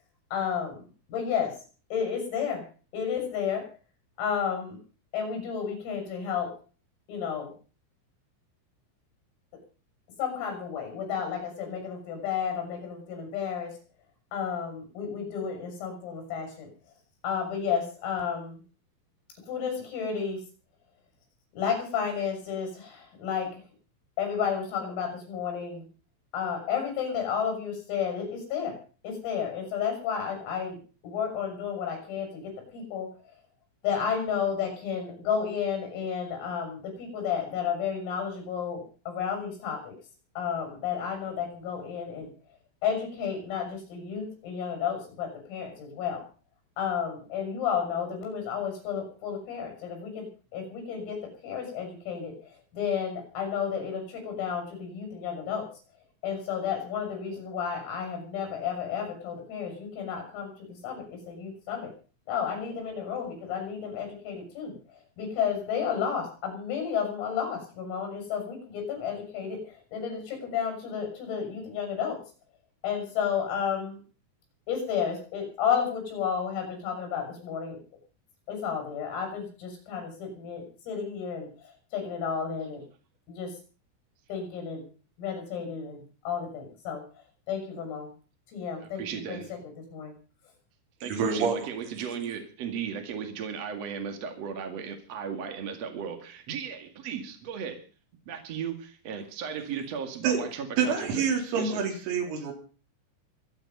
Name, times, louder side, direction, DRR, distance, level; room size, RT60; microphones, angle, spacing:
voice 1, 0.3-1.6 1.9-2.7 2.9-3.7 4.2-4.8 5.1-6.5 7.1-7.5 10.2-13.8 14.3-16.7 17.2-18.6 19.5-20.4 21.5-23.6 24.2-25.9 26.3-28.8 29.0-30.8 31.0-33.1 33.8-39.9 40.4-42.3 42.8-46.2 46.8-55.7 56.2-61.9 62.3-64.7 65.2-72.2 72.8-74.0 74.7-77.8 78.5-82.8 83.3-83.6 84.3-84.9 85.2-87.0 87.5-88.1 88.5-90.1, left 7 dB, 80° left, 5 dB, 8.9 m, -32 dB
voice 2, 89.0-89.6 91.0-97.8 98.3-101.2 101.5-101.8, right 7 dB, 55° right, 5 dB, 1.9 m, -36 dB
voice 3, 91.0-91.5 100.2-100.4 100.8-102.5, right 6 dB, 90° right, 3 dB, 6.2 m, -27 dB
24.5 x 9.2 x 5.4 m, 0.38 s
omnidirectional pair, 6.0 m